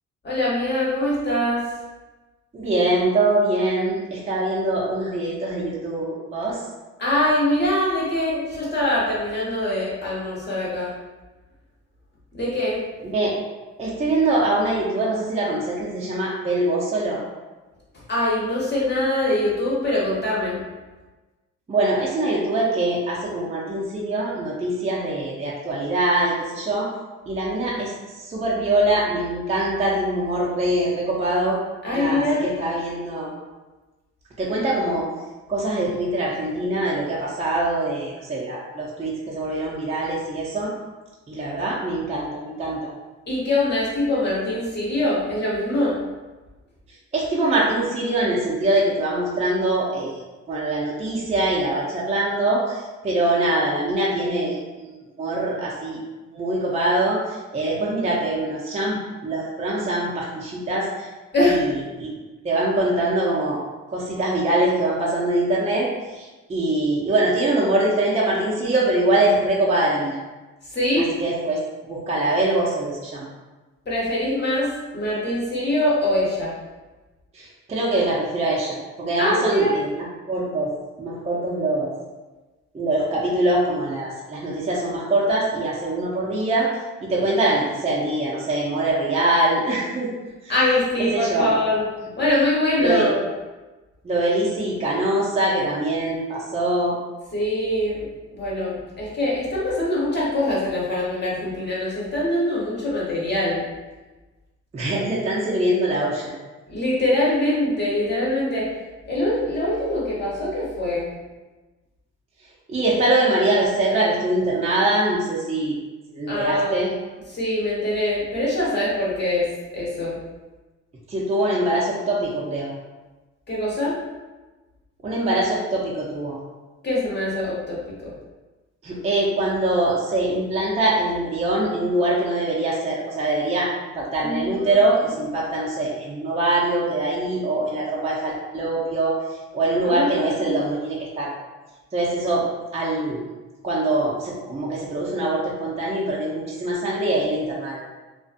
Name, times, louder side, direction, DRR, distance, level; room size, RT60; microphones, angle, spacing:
voice 1, 0.2-1.7 7.0-10.9 12.3-12.8 18.1-20.6 31.8-32.5 43.3-46.0 61.3-61.6 70.6-71.1 73.9-76.6 79.2-79.8 90.5-91.8 92.2-93.2 97.3-103.7 106.7-108.7 109.1-111.1 116.3-116.8 117.3-120.2 123.5-124.0 126.8-128.1 134.2-134.8 139.8-140.6, left 1 dB, 35° left, -6 dB, 1.1 m, -23 dB
voice 2, 2.5-6.6 13.1-13.3 13.8-17.2 21.7-26.9 27.3-31.6 31.9-33.3 34.4-35.1 35.5-40.7 41.3-42.9 47.1-50.2 50.5-56.0 56.3-61.1 61.4-61.7 62.0-62.1 62.4-63.6 63.9-70.2 71.0-71.6 71.9-73.3 77.3-80.7 81.0-81.9 82.7-86.7 87.0-90.1 90.4-90.5 91.0-91.5 92.8-93.1 94.0-97.0 104.7-106.3 112.7-115.8 116.1-116.9 121.1-122.8 125.0-126.4 128.8-141.3 141.9-142.5 142.7-143.2 143.6-147.8, right 1 dB, 20° right, -5 dB, 0.5 m, -23 dB
2.4 x 2.4 x 2.4 m, 1.2 s
cardioid pair, 90°, 30 cm